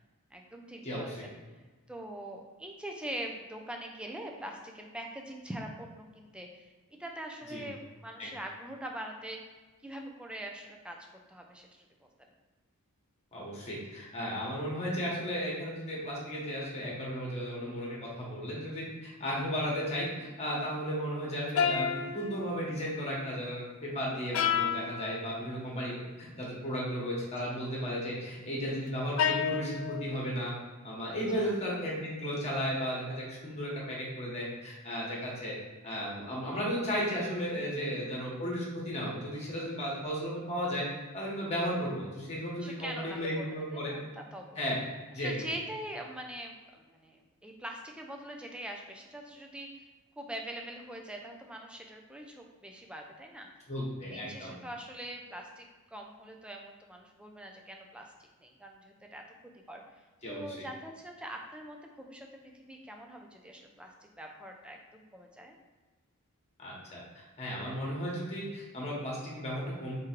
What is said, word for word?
একদম ঠিক জি, বলেছেন। অবশ্যই। তো এই যে, যে দোকানে গেলে প্লাস্টিকের প্যাকেজিং ছাড়া পণ্য কিনতে, এটাতে আসলে জি, মানুষের একদম। আগ্রহটা বাড়াতে কিভাবে করে আসলে কাজ করতে হবে সেটা যদি বলতেন? অবশ্যই। আ আমার মনে হয় যে আসলে এখানে যদি প্লাস্টিকের যে আসলে একবার ব্যবহার্য যেমন মনের কথা বললেন, যদি আগ্রহ বাড়াতে চাই আ তাহলে মনে হয় যে আসলে আ সুন্দরভাবে ডিজাইন করা একটা যা পেপার দিয়ে বসানো দেখা যায় বা বিভিন্ন কোম্পানি যাদের প্রোডাক্ট গুলো রয়েছে তারা বলতে পারে যে এইটা যদি ব্যবহার করলে পরিবেশের ক্ষতি হবে না। আ বা এই ধরনের আচ্ছা। যদি তারা ক্যাম্পেইন গুলো চালায় বা দেখা যায় সুন্দর একটা প্যাকেট করে দেয়। আ দেখাচ্ছে আ আম আমরা কিন্তু চাই যে আসলে এ যে যেন পরিবেশের ক্ষতি না হয়। যদি সেটা যদি বা সহজলভ্যে পাওয়া যায় তাহলে কিন্তু ব্যবহার করব। তো সেভাবে যদি সে কেন কোম্পানিগুলো না এই করব, জিনিসগুলো তাই করে না? তা তো হ্যাঁ, অবশ্যই। যে তো যেটাই মানে আ মানে এই প্লাস্টিকের বদলে যেটাই আসবে সেটা তো যদি খুব এভেইলেবল হয়ে যায় তাহলে তো মানুষ সেটার উপরেই ঝোঁক বেশি বাড়বে, তাই না? ঢুকবে দিন একদম। শেষে তো আসলে প্লাস্টিক কম হলে তো এমন তো মানুষ বলবে না যে কেন প্লাস্টিক নেই। কারণ যেহেতু এটা এত ক্ষতিকর। জি, তো অবশ্যই। জানতে চাচ্ছিলাম যে আপনার মতে ভবিষ্যতে পৃথিবী কেমন হবে যদি আসলে প্লাস্টিক ব্যবহারটা একদম কমে যায়? আচ্ছা। হ্যাঁ, আমার মনে হয় যদি আমরা প্লাস্টিকের ব্যবহারটা কম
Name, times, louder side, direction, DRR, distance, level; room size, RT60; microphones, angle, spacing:
voice 1, 0.3-1.3 1.9-6.7 7.0-9.6 9.8-11.0 11.3-12.1 20.2-20.3 27.4-27.5 31.1-31.5 37.6-37.8 42.6-43.5 43.7-44.8 45.2-47.2 47.4-49.9 50.2-53.5 54.1-55.7 55.9-58.1 58.4-59.2 59.7-62.3 62.5-65.6, right 1 dB, 5° right, 2 dB, 0.5 m, -43 dB
voice 2, 13.3-30.5 30.8-35.5 35.8-40.9 41.1-43.9 44.6-44.8 45.1-45.5 53.7-54.5 60.2-60.4 66.6-70.0, equal, 30° left, -4 dB, 1.3 m, -34 dB
sound 1, 21.6-22.7 24.3-25.2 29.2-30.2, left 7 dB, 65° left, 0.3 m, -30 dB
3.7 x 3.1 x 4.4 m, 1.3 s
head